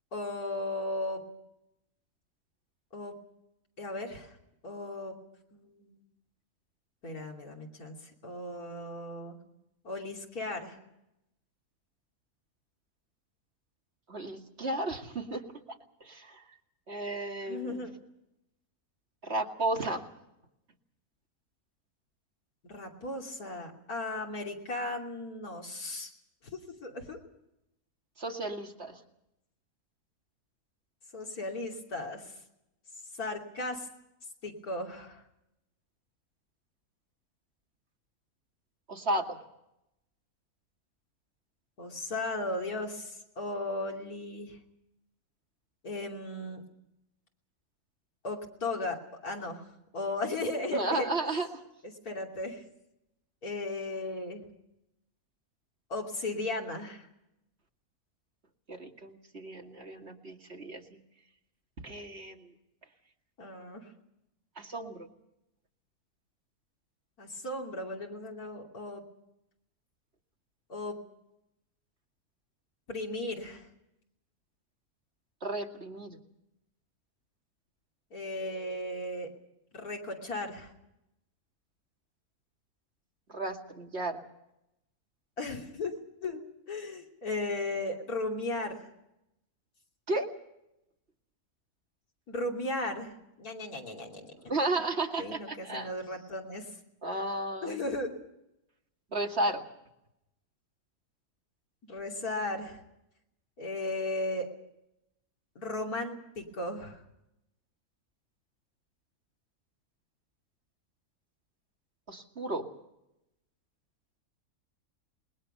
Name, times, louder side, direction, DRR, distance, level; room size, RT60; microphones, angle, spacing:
voice 1, 0.1-1.2 2.9-3.2 3.8-4.4 4.6-5.1 5.5-6.0 7.0-8.0 8.2-9.4 9.8-10.8 17.5-17.9 22.6-26.1 26.5-27.2 31.1-32.3 33.2-33.9 34.4-35.2 41.8-44.6 45.8-46.6 48.2-49.7 49.9-51.1 52.0-52.6 53.4-54.4 55.9-57.1 63.4-63.9 67.2-69.0 70.7-71.0 72.9-73.6 78.1-79.3 79.7-80.7 85.4-85.9 86.2-88.8 92.3-94.3 95.2-96.7 97.6-98.1 101.9-102.8 103.6-104.5 105.5-107.0, left 2 dB, 80° left, 0 dB, 3.4 m, -36 dB
voice 2, 14.1-15.4 16.0-16.4 16.9-17.9 19.2-20.0 28.2-29.0 38.9-39.4 50.7-51.5 58.7-61.0 61.8-62.5 64.6-65.1 75.4-76.2 83.3-84.2 90.1-90.3 94.5-95.9 97.0-97.8 99.1-99.6 112.1-112.7, right 2 dB, 45° right, 2 dB, 2.6 m, -33 dB
28.5 x 20.5 x 5.6 m, 0.85 s
omnidirectional pair, 1.6 m